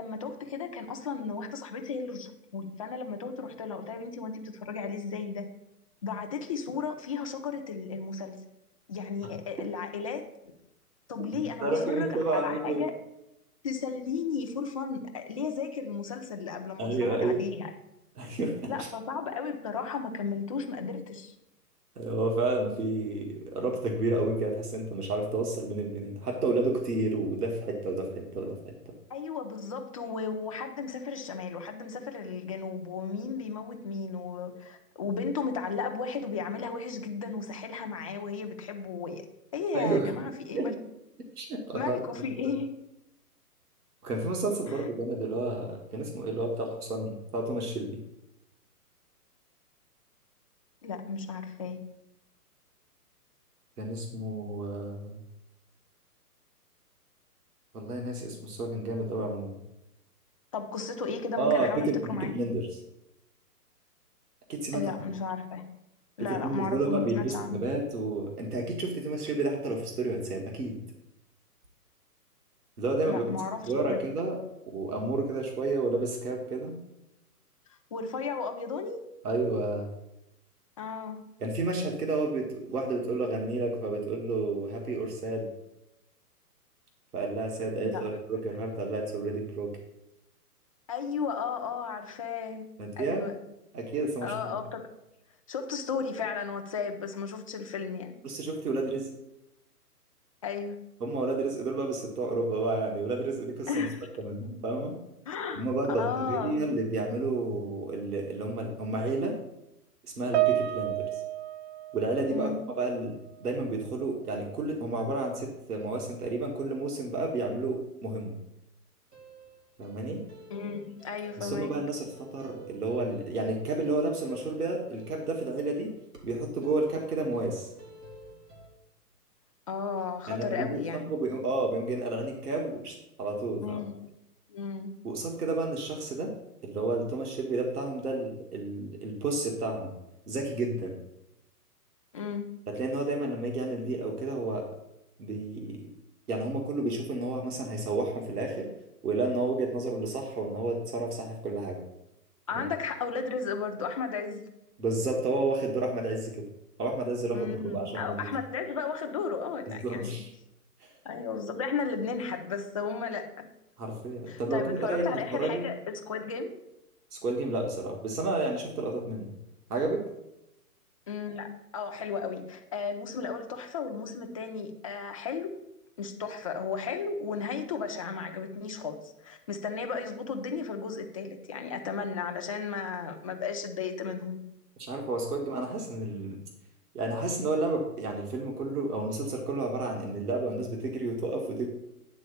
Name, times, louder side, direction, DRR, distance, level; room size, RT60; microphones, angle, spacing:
voice 1, 0.0-5.5 6.0-8.4 8.9-10.3 11.1-13.0 13.6-17.7 18.7-21.3 29.1-39.3 39.5-40.7 41.7-42.8 44.7-44.8 50.8-51.8 60.5-62.3 64.7-65.6 66.2-67.6 73.1-74.0 77.9-79.0 80.8-81.3 87.8-88.1 88.5-88.6 90.9-92.6 93.0-93.4 94.2-94.9 95.5-98.1 100.4-100.8 103.7-104.1 104.4-104.6 105.3-105.7 106.0-106.7 112.3-112.6 120.5-121.8 129.7-131.1 133.6-134.0 134.5-135.0 142.1-142.5 152.5-154.4 157.3-160.1 161.0-163.5 164.3-166.5 171.1-175.5 176.0-184.4, left 5 dB, 25° left, 4 dB, 0.5 m, -34 dB
voice 2, 11.6-12.9 16.8-17.4 18.2-18.9 21.9-28.8 39.7-40.1 40.5-40.7 41.4-42.0 44.0-48.0 53.8-55.2 57.7-59.6 61.4-62.7 64.5-64.8 66.3-70.8 72.8-73.2 73.6-74.4 74.7-76.8 79.2-79.9 81.4-85.5 87.1-89.7 92.8-93.3 93.7-94.5 98.2-99.1 101.0-103.7 104.2-105.0 105.5-109.4 110.0-111.0 111.9-112.5 112.8-118.4 119.8-120.2 121.4-125.9 126.2-127.7 130.3-133.8 135.0-136.3 136.6-139.9 140.3-141.0 142.7-144.6 145.2-145.9 146.3-148.7 149.0-151.8 152.5-152.6 154.8-156.4 156.8-158.3 159.8-160.3 160.8-160.9 163.8-165.7 167.1-169.3 169.7-170.1 184.8-186.4 186.9-191.7, right 2 dB, 70° right, 1 dB, 1.8 m, -31 dB
Piano, 110.3-113.0 113.2-113.6 114.4-114.5, right 15 dB, 45° right, 0.5 m, -31 dB
sound 1, 119.1-128.7, right 4 dB, 85° right, 2.2 m, -50 dB
9.3 x 3.9 x 6.6 m, 0.86 s
hypercardioid pair, 135°, 47 cm